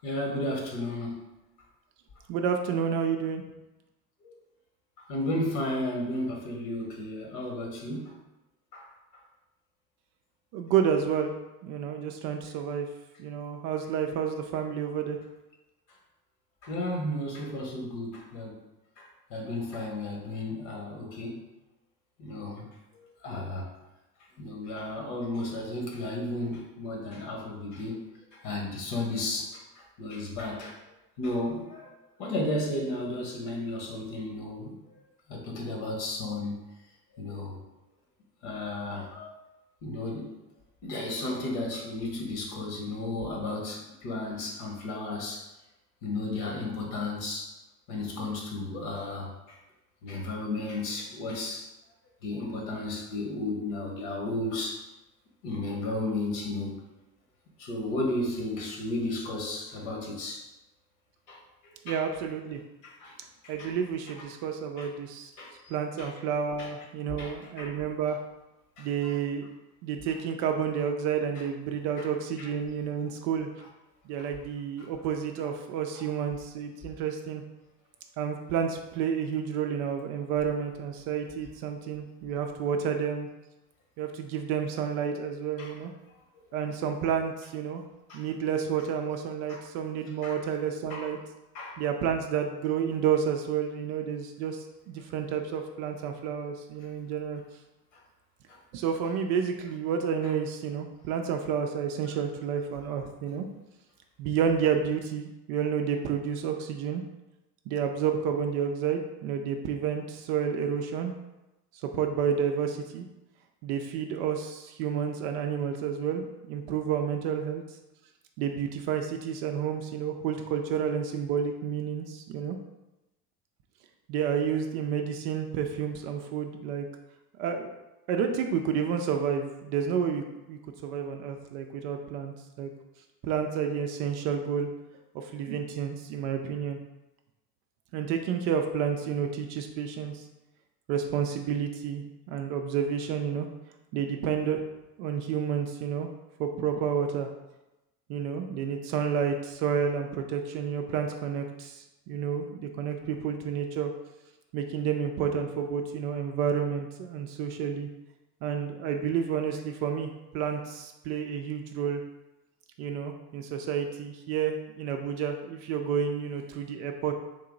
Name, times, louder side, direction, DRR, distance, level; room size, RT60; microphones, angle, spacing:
voice 1, 0.0-1.2 4.2-4.3 5.1-8.1 8.7-8.9 16.6-18.5 19.0-21.4 22.2-22.6 23.2-23.6 24.4-28.1 28.4-29.6 30.0-30.7 31.2-34.7 35.3-36.5 37.1-37.6 38.4-39.4 39.8-40.3 40.8-45.5 46.0-47.5 47.9-49.6 50.0-51.6 52.2-54.8 55.4-56.8 57.6-60.4 61.3-62.0 62.8-63.2 63.4-63.7 64.8-64.9 65.4-65.5 66.0-66.1 66.6-66.7 67.2-67.7 68.8-69.1 72.0-72.1 72.4-72.5 74.8-74.9 75.9-76.0 85.6-85.7 88.1-88.2 89.5-89.6 90.2-90.4 90.9-91.1 91.5-91.8, left 2 dB, 50° left, 0 dB, 1.3 m, -33 dB
voice 2, 2.3-3.4 10.5-11.3 11.6-12.9 13.2-15.2 61.8-62.6 63.5-65.3 65.7-68.2 68.8-69.4 69.8-73.5 74.1-77.4 78.2-83.3 84.0-85.9 86.5-87.8 88.1-91.2 91.8-97.4 98.7-103.5 104.2-107.0 107.7-111.1 111.8-113.0 113.6-117.6 118.4-122.6 124.1-126.9 127.4-127.7 128.1-132.7 133.2-134.7 135.1-136.8 137.9-140.2 140.9-143.5 143.9-144.6 145.0-146.1 146.4-147.3 148.1-153.9 154.5-157.9 158.4-162.0 162.8-167.1, right 7 dB, 45° right, 5 dB, 0.5 m, -30 dB
3.8 x 2.8 x 3.8 m, 0.99 s
figure-of-eight pair, 70°, 49 cm